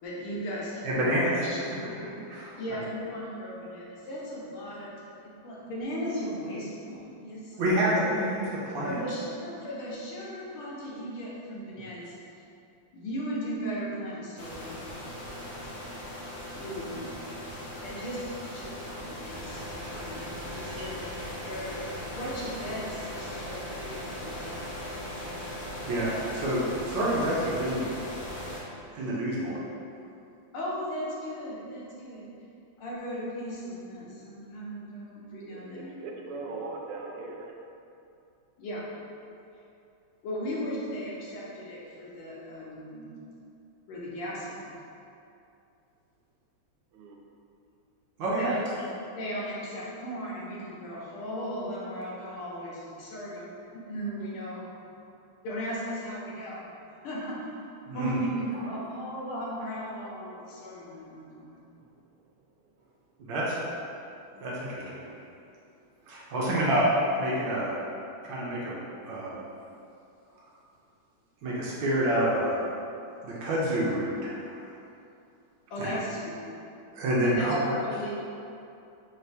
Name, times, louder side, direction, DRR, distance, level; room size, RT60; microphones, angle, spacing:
voice 1, 0.0-1.6 2.6-4.9 5.2-8.3 8.8-12.1 12.9-14.8 16.5-17.1 17.8-21.0 21.4-21.7 22.1-24.6 30.5-32.3 32.8-36.0 36.3-36.4 38.6-38.8 40.2-43.1 43.9-44.7 48.3-54.7 55.4-56.6 57.0-57.5 57.9-61.6 75.7-76.5 77.2-78.1, equal, 75° left, -7 dB, 1.7 m, -37 dB
voice 2, 0.8-1.3 1.8-2.5 7.6-8.5 8.7-8.9 20.8-20.9 25.9-27.9 28.9-29.6 48.2-48.5 57.9-58.2 63.2-63.6 64.4-65.0 66.1-66.9 67.2-67.7 68.2-69.4 71.4-72.6 73.2-74.6 75.8-75.9 76.9-77.7, right 1 dB, 70° right, -6 dB, 1.3 m, -28 dB
sound 1, 14.4-28.6, left 1 dB, 55° left, 1.3 m, -38 dB
voice 3, 35.5-37.5 46.9-47.1 66.4-66.7, right 3 dB, 85° right, 0 dB, 1.5 m, -39 dB
4.1 x 2.8 x 3.3 m, 2.6 s
omnidirectional pair, 2.4 m